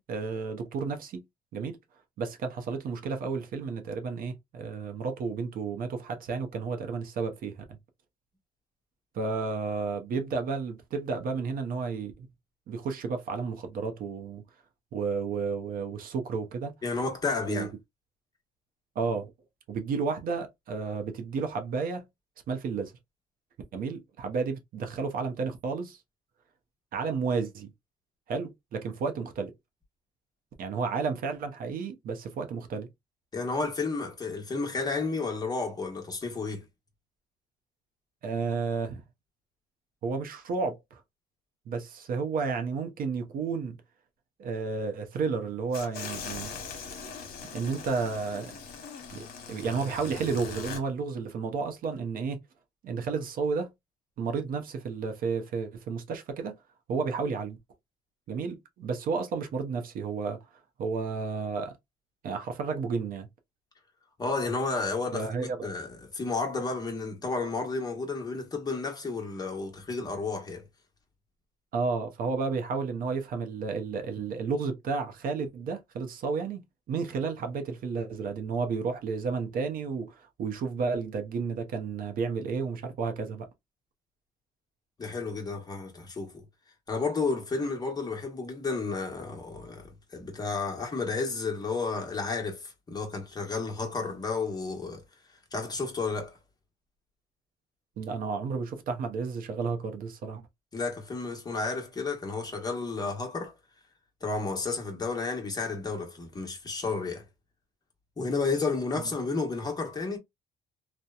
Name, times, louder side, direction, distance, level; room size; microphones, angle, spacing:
voice 1, 0.1-1.2 1.5-1.8 2.2-7.8 9.1-12.3 12.7-14.4 14.9-16.7 17.5-17.7 19.0-19.3 19.7-22.0 22.5-22.9 23.7-26.0 26.9-27.7 28.3-29.5 30.6-32.9 38.2-39.0 40.0-41.0 41.7-43.7 44.4-46.5 47.5-48.6 49.1-52.4 52.8-53.7 54.2-56.6 56.9-57.6 58.3-60.4 60.8-61.7 62.2-63.3 65.1-65.8 71.7-76.6 76.9-83.5 98.0-100.4, right 5 dB, 55° right, 0.6 m, -32 dB
voice 2, 16.8-17.7 33.3-36.7 64.2-70.6 85.0-86.4 86.9-95.0 95.5-96.4 100.7-103.5 104.2-107.2 108.2-110.2, left 4 dB, 25° left, 0.9 m, -32 dB
sound 1, 45.7-50.8, left 5 dB, 60° left, 0.9 m, -41 dB
2.8 x 2.1 x 2.3 m
cardioid pair, 110°, 17 cm